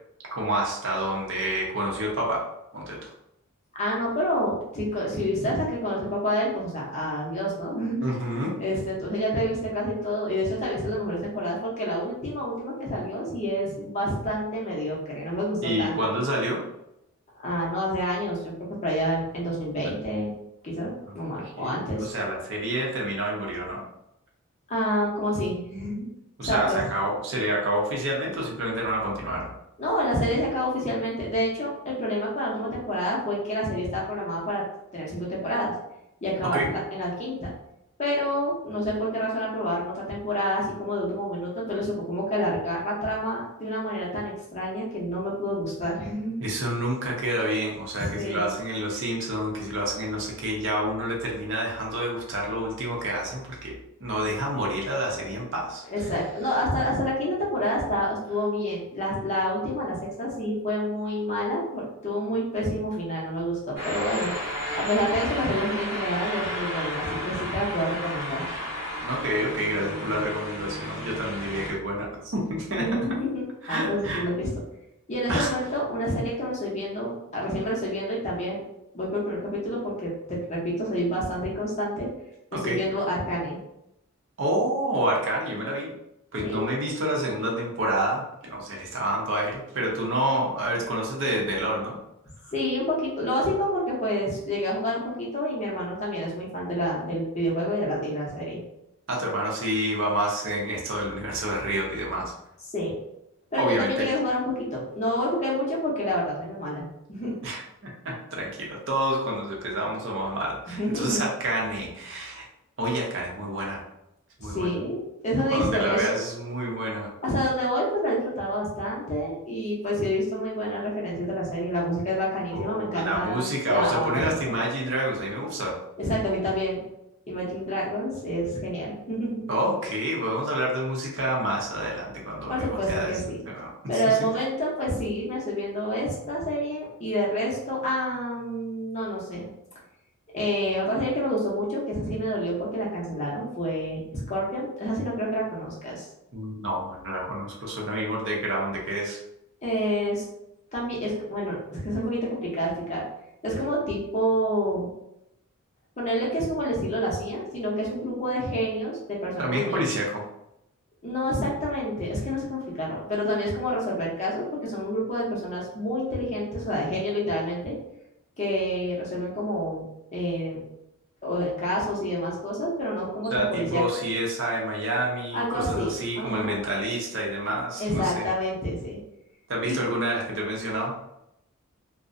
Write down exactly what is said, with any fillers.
como hasta donde conoció el papá, ponte tú. Ah, no, pero si, co- si viste hasta que conoce el papá de él, pues a- adiós, ¿no? Ujú. Este, entonces ya te viste casi todo, y de hecho te viste las mejores temporadas, porque la última, última que salió sí es bastante mediocre, no me gustó ¿Y tanto. cuándo salió? Ah, no, hace años, yo creo que por allá en, en dos mil veinte, quizás, o Ok. más, o O antes. sea, la serie terminó y murió, ¿no? Ah, ¿cómo así? O O sea, sea, se pues, acabó, se le acabó oficialmente o simplemente no la continuaron. no, la serie se acabó oficialmente. De hecho, el problema con la última temporada fue que la serie estaba programada para tener cinco temporadas y Ok. acabar en la, en la quinta. Pero no sé por qué razón aprobaron otra temporada así como de último minuto, entonces les tocó como que alargar la trama de una manera tan extraña que no me pudo gustar. Eso nunca queda bien, o sea, que si lo Sí, hacen en Los Simpsons, que si lo hacen en no sé qué, ya a uno le termina dejando de gustar lo último que hacen porque no deja morir a la serie en paz. exacto. No, hasta, hasta la quinta temporada está, estuvo bien. La, la última, la sexta, sí fue muy mala, por- tuvo un muy pésimo final, no me gustó. Pero bueno, a pesar de eso, la serie en general es muy buena, así que sí te la puedo recomendar. Ok, ok, gracias por la recomendación. Yo también diría que es buena. Ah, entonces sí lo he visto. Y en este momento, una serie que me estoy viendo, ah, recién me la estoy viendo y también voy por el primer capítulo porque, te repito, soy bastante inconstante. Me estoy Ok. viendo Arcane. Oh, Arcane, yo me la vi. Pues no ¿Sí? me he visto la segunda temporada, porque no sé, le estaba dando aire. Pero tú no, a ver, conoces de, de LOL, ¿no? Sí, un poquito. Lo básico porque pues llegué a jugar un poquito y mi hermano también es muy fan de la, del videojuego y de la, y la serie. A tu hermano sí va más en esto del universo de Riot y demás. Sí. Pero yo también llegué a Obviamente, jugar un poquito. No jugué mucho porque la verdad soy muy mala. tranquilo, todos cuando empezamos somos malos. Entonces, Arcane, oye, Arcane es muy buena, es muy buena. Sí, es una Por donde la historia. Es, veas es muy buena. hasta donde voy, pues la he disfrutado bastante y pues sí he visto muy buenas referencias de la serie. La música es bacanísima, me Oh, la encanta música, o sea, la ponen hasta orquesta. Imagine Dragons, a mí me gusta. Exacto, a mí también. Imagine Dragons es genial. Ok, podemos hablar de música más adelante cuando Por hablemos supuesto ya de que este sí. tema. Pero de momento, pues sí, me estoy viendo esta serie y de resto, ah, no, no sé. Eh, otra serie que me gustó mucho, que esa sí me dolió porque la cancelaron, fue Scorpion. Esa sí no creo que la conozcas. No, no la conozco, suena bien underground, ¿de qué es? Es también, es, bueno, es que es un poquito complicado de explicar. Es como tipo, ponerle que es como el estilo de la C I A, sino que es un grupo de genios, de personas También es muy, policíaco. no exactamente, es que no sé cómo explicarlo, pero también es como resolver casos, porque son un grupo de personas muy inteligentes, o sea, de genios literalmente, que resuelven como eh, o de casos y demás cosas, pero no O como tan sea, tipo policíacos. C S I Miami, Algo cosas así, así, como El ajá, Mentalista y demás, no sé. exactamente, sí. ¿Te has visto Y alguna de las que te he mencionado?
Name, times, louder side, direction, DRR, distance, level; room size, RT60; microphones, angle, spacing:
voice 1, 0.3-2.5 2.7-3.1 8.0-8.5 15.6-16.6 21.1-21.2 21.4-23.8 26.4-29.5 36.5-36.7 46.4-53.7 54.0-55.8 69.0-72.8 73.6-74.2 75.3-75.5 82.5-82.8 84.4-85.9 86.3-91.9 99.1-102.3 103.6-104.1 107.4-112.5 112.8-113.8 114.4-114.7 115.5-117.1 122.5-125.7 129.5-133.1 133.4-133.7 134.1-134.2 146.3-149.2 159.4-160.2 173.3-178.2 179.5-180.9, right 1 dB, 60° right, -1 dB, 0.6 m, -28 dB
voice 2, 3.7-16.0 17.4-18.5 18.8-20.3 20.6-22.1 24.7-26.1 26.4-26.9 29.8-34.6 34.9-35.7 36.2-37.5 38.0-46.4 48.0-48.5 55.9-64.3 64.8-68.4 72.7-74.5 75.1-78.6 78.9-82.1 82.5-83.6 86.4-86.7 92.5-98.6 102.7-103.0 103.5-107.4 110.7-111.2 114.4-116.1 117.2-124.6 126.0-126.8 127.3-129.5 132.5-133.4 133.9-139.5 140.3-146.1 149.6-150.2 150.7-153.0 153.4-154.9 156.0-159.8 161.0-167.8 168.4-169.8 170.1-170.6 171.2-173.8 175.3-176.6 177.8-179.0 179.7-179.8, equal, 30° left, -4 dB, 0.6 m, -28 dB
sound 1, 63.8-71.7, equal, 15° right, 0.6 m, -33 dB
2.5 x 2.0 x 2.5 m, 0.83 s
head